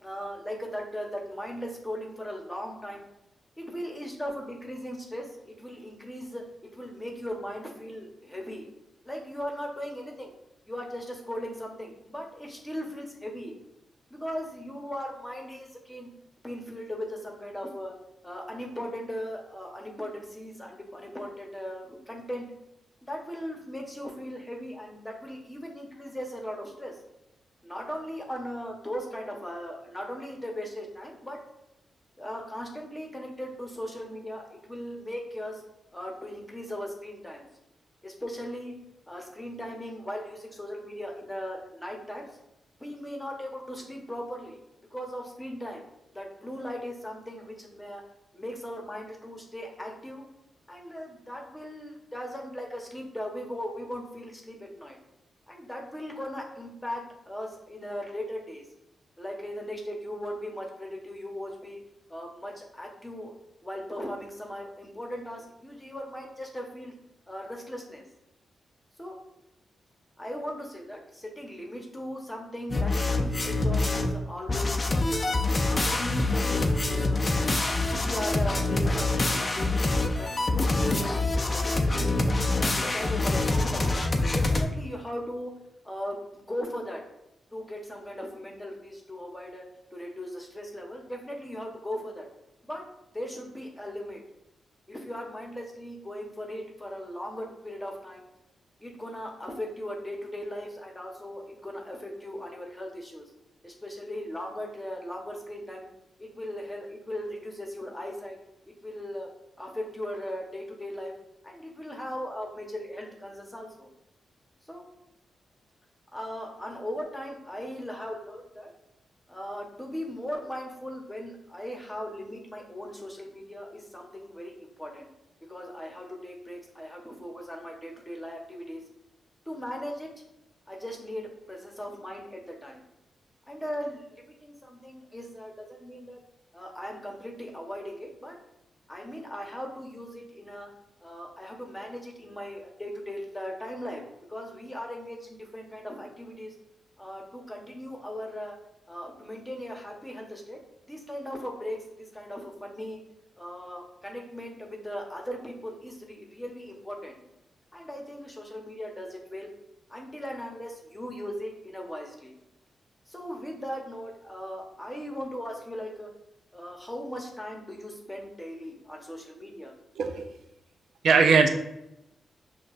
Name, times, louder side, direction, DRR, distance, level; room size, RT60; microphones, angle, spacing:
voice 1, 0.0-3.0 3.6-8.7 9.0-10.3 10.7-13.5 14.1-16.1 16.4-17.9 18.2-22.5 23.0-27.0 27.6-31.4 32.2-35.6 35.9-37.5 38.0-38.7 39.1-42.2 42.8-44.6 44.9-45.8 46.1-48.0 48.3-50.2 50.7-55.0 55.5-58.7 59.2-61.8 62.1-63.3 63.6-67.0 67.3-68.0 69.0-69.2 70.2-75.2 75.6-77.2 77.6-79.8 80.2-82.2 82.6-85.5 85.8-87.0 87.5-89.6 89.9-92.3 92.6-92.8 93.1-94.2 94.9-98.2 98.8-103.2 103.6-105.9 106.2-108.4 108.8-109.3 109.6-111.1 111.4-113.9 114.7-114.8 116.1-118.7 119.3-125.1 125.5-128.8 129.5-130.1 130.7-132.8 133.5-136.2 136.5-138.4 138.9-140.7 141.0-144.0 144.3-146.5 147.0-148.6 148.9-153.0 153.4-157.2 157.7-159.5 159.9-162.3 163.1-166.1 166.5-169.7, equal, 10° left, 0 dB, 1.0 m, -38 dB
sound 1, 72.7-74.2 74.5-84.6, left 2 dB, 35° left, 0.5 m, -26 dB
voice 2, 171.0-171.5, right 5 dB, 80° right, 6 dB, 0.4 m, -19 dB
5.9 x 2.3 x 2.5 m, 0.87 s
cardioid pair, 65°, 0 cm